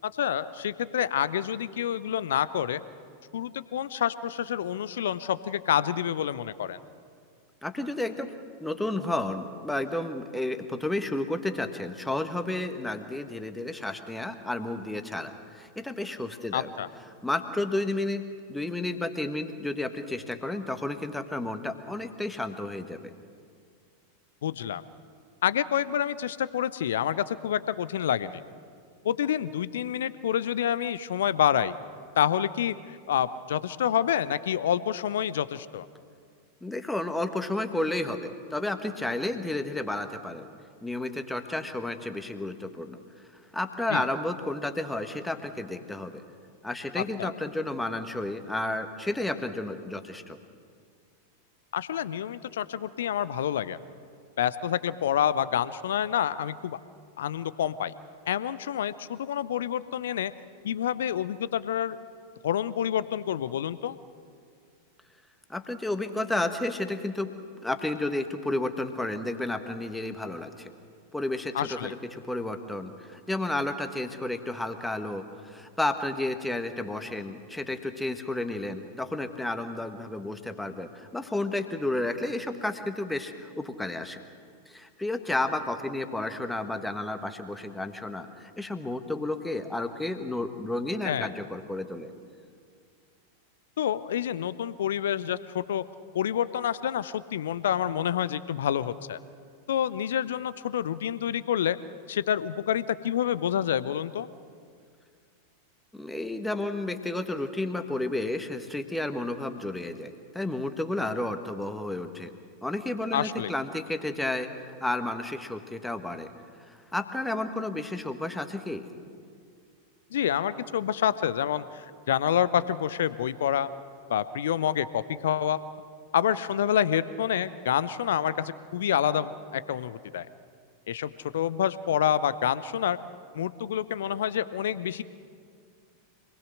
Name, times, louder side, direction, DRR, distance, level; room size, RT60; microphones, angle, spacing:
voice 1, 0.0-2.8 3.3-6.8 16.5-16.9 24.4-24.8 25.4-28.4 29.0-31.8 32.2-35.9 43.9-44.0 47.0-47.3 51.7-53.8 54.4-56.8 57.2-57.9 58.3-60.3 60.6-62.0 62.4-63.9 71.5-71.9 91.0-91.3 93.8-95.9 96.1-99.2 99.7-101.8 102.1-104.3 113.1-113.5 120.1-123.7 124.1-125.6 126.1-130.3 130.9-133.0 133.3-135.0, left 10 dB, 60° left, 17 dB, 0.6 m, -28 dB
voice 2, 7.6-8.3 8.6-16.7 17.2-18.2 18.5-23.1 36.6-40.5 40.8-43.0 43.5-46.2 46.6-50.4 65.5-67.3 67.6-70.7 71.1-84.2 84.7-92.1 105.9-112.3 112.6-116.3 116.6-118.9, left 2 dB, 5° left, 7 dB, 1.5 m, -32 dB
26.5 x 20.0 x 6.4 m, 2.1 s
figure-of-eight pair, 90°, 0 cm